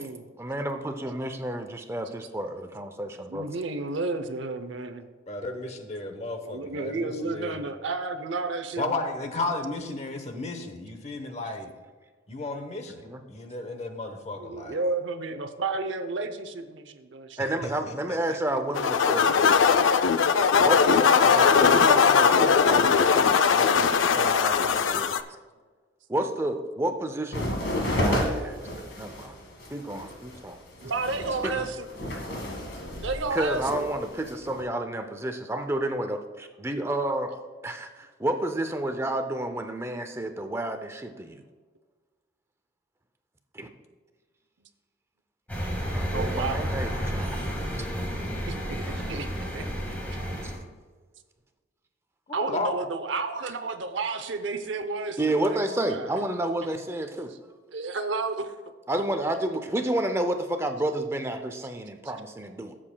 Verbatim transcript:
A man never put you in missionary, just stay at this part of the conversation, bro. He ain't love to her, man. Bro, that missionary motherfucker. Look at this, look at the eyes and all that shit. Why they call it missionary? It's a mission. You feel me? Like, you on a mission. You in that, in that motherfucker. Like, yo, it's gonna be a five-year relationship mission. Hey, let me, let me ask y'all one more What's the, what position? Keep going, keep going. Oh, they gonna answer. They gonna Cause answer. I don't want to picture some of y'all in their positions. I'm gonna do it anyway though. The uh, what position was y'all doing when the man said the wildest shit to you? I want to know what the I want to know what the wild shit they said was. Yeah, what they say. I want to know what they said too. Hello. I just want. I just. We just want to know what the fuck our brothers been out here saying and promising and doing.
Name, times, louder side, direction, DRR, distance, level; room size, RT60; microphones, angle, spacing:
voice 1, 0.4-3.5 13.0-13.2 17.4-19.4 20.6-25.1 26.1-29.3 29.7-30.6 31.4-31.5 32.0-32.4 33.3-36.2 36.6-41.4 43.6-43.7 45.9-47.4 50.4-50.5 55.2-57.3 58.9-62.7, right 1 dB, 15° right, 7 dB, 0.5 m, -30 dB
voice 2, 3.3-5.1 6.5-8.9 14.4-17.4 19.2-19.3 30.8-31.9 33.0-33.9 46.1-46.7 48.5-49.6 50.1-50.2 52.3-56.1 57.7-58.5, right 3 dB, 75° right, 9 dB, 0.7 m, -32 dB
voice 3, 5.3-7.6 8.8-11.7 12.3-13.0 13.3-14.8 17.6-17.9 18.3-18.4 52.3-52.7, left 2 dB, 35° left, 6 dB, 0.9 m, -33 dB
sound 1, 18.7-25.2, left 6 dB, 80° left, 0.4 m, -20 dB
Folding Fabric Sheets, 27.3-34.6, equal, 65° left, 2.0 m, -32 dB
sound 2, 45.5-50.6, equal, 10° left, 1.8 m, -31 dB
14.5 x 7.5 x 2.3 m, 1.4 s
head